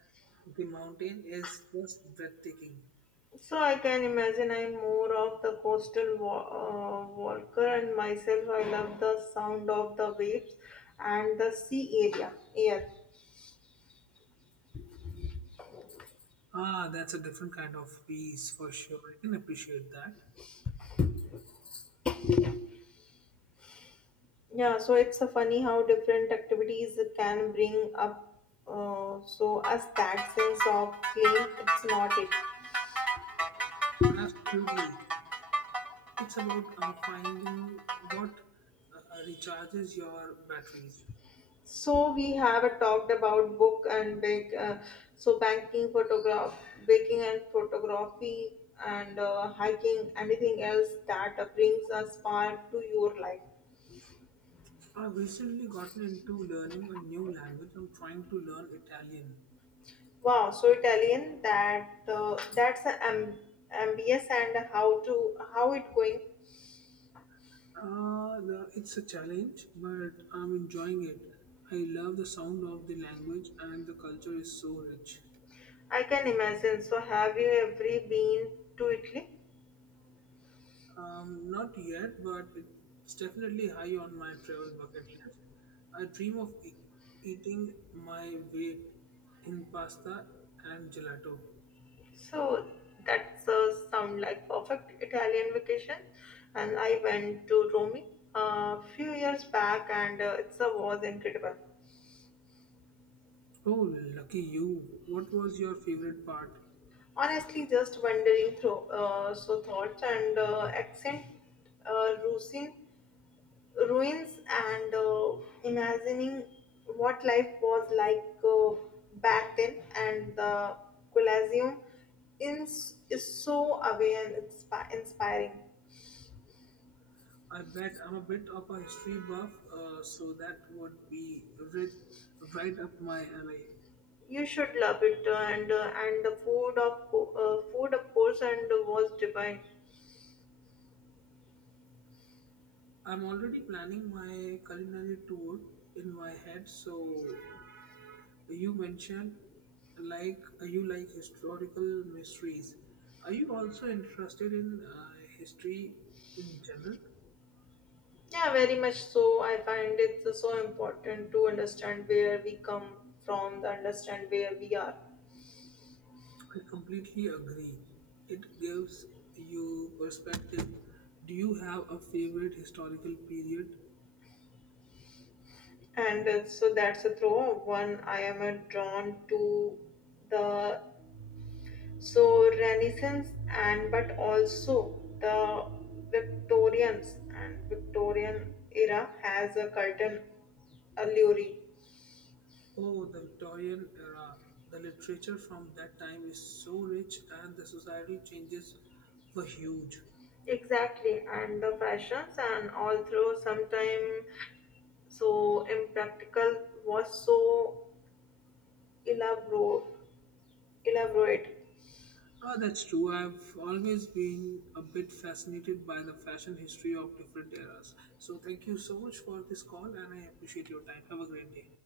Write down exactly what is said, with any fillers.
The mountain is just breathtaking. So I can imagine I'm more of the coastal wa- uh, walker, and myself I love the sound of the waves and the sea area air. Ah, that's a different kind of peace for sure. I can appreciate that. Yeah, so it's a funny how different activities can bring up uh, so as that sense of claim. It's not it. Absolutely. It's about uh, finding what uh, recharges your batteries. So we have uh, talked about book and bake, uh, so banking, photograph, baking and photography, and uh, hiking. Anything else that uh, brings a spark to your life? I've recently gotten into learning a new language. I'm trying to learn Italian. Wow, so Italian. That uh, that's a amb- ambitious and how to how it going? Uh, the, it's a challenge, but I'm enjoying it. I love the sound of the language, and the culture is so rich. I can imagine. So have you ever been to Italy? Um, not yet, but it's definitely high on my travel bucket list. I dream of e- eating my weight in pasta and gelato. So that's uh, sound like perfect Italian vacation. And I went to Rome a few years back, and uh, it uh, was incredible. Oh, lucky you. What was your favorite part? Honestly, just wandering through uh, so thoughts and uh, accent, uh, ruin, ruins, and uh, imagining what life was like uh, back then, and the Colosseum is, is so aware and inspi- inspiring. I bet I'm a bit of a history buff, uh, so that would be right, right up my alley. You should love it, uh, and uh, and the food of co- uh, food of course, and was divine. I'm already planning my culinary tour in my head. So you mentioned like you like historical mysteries. Are you also interested in uh, history in general? Yeah, very much so. I find it so important to understand where we come from, to understand where we are. I completely agree. It gives you perspective. Do you have a favorite historical period? And uh, so that's a throw one. I am uh, drawn to the so Renaissance, and but also the Victorians and Victorian era has a curtain allure. Oh, the Victorian era. The literature from that time is so rich, and the society changes were huge. Exactly, and the fashions and all through sometime so impractical was so elaborate. Elaborate. Ah, that's true. I've always been a bit fascinated by the fashion history of different eras. So, thank you so much for this call, and I appreciate your time. Have a great day.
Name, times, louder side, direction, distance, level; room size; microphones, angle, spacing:
voice 1, 0.3-2.8 16.5-20.2 34.1-35.0 36.2-38.4 38.9-41.0 54.9-59.4 67.3-67.4 67.7-71.2 71.6-75.2 80.9-82.7 83.1-85.3 85.9-86.7 87.2-88.8 89.4-90.3 90.6-91.4 103.6-106.5 127.5-131.9 132.4-133.7 143.0-145.7 145.9-149.4 150.0-152.7 153.2-156.0 156.4-157.0 166.5-167.8 168.3-169.0 169.3-173.7 192.7-194.4 194.7-198.7 199.0-200.0 212.2-221.7, right 6 dB, 85° right, 2.4 m, -39 dB
voice 2, 3.5-12.9 13.4-13.5 14.7-14.8 15.1-15.3 15.6-16.0 20.4-20.6 21.0-21.2 22.0-22.6 23.7-23.8 24.5-28.2 28.7-32.3 32.7-33.0 34.0-34.2 34.8-34.9 41.7-48.5 48.8-53.4 53.9-54.0 60.2-63.4 63.7-66.2 66.6-66.8 75.5-78.5 78.8-79.3 92.2-92.7 93.0-98.0 98.3-101.6 107.2-111.2 111.8-112.7 113.7-116.5 116.9-118.8 119.1-120.8 121.1-121.8 122.4-125.6 126.0-126.2 134.3-139.6 156.3-156.5 158.3-166.5 175.9-179.8 180.3-180.8 182.0-184.9 185.2-185.7 186.1-187.0 187.3-188.5 188.7-190.2 191.0-191.5 200.4-204.5 205.1-207.7 209.1-209.9 210.8-211.5, left 7 dB, 10° left, 1.0 m, -30 dB
sound 1, 29.6-38.2, right 2 dB, 10° right, 1.8 m, -32 dB
sound 2, 177.7-180.5 180.8-188.5, right 5 dB, 50° right, 3.6 m, -43 dB
26.5 x 16.0 x 9.9 m
supercardioid pair, 160°, 11 cm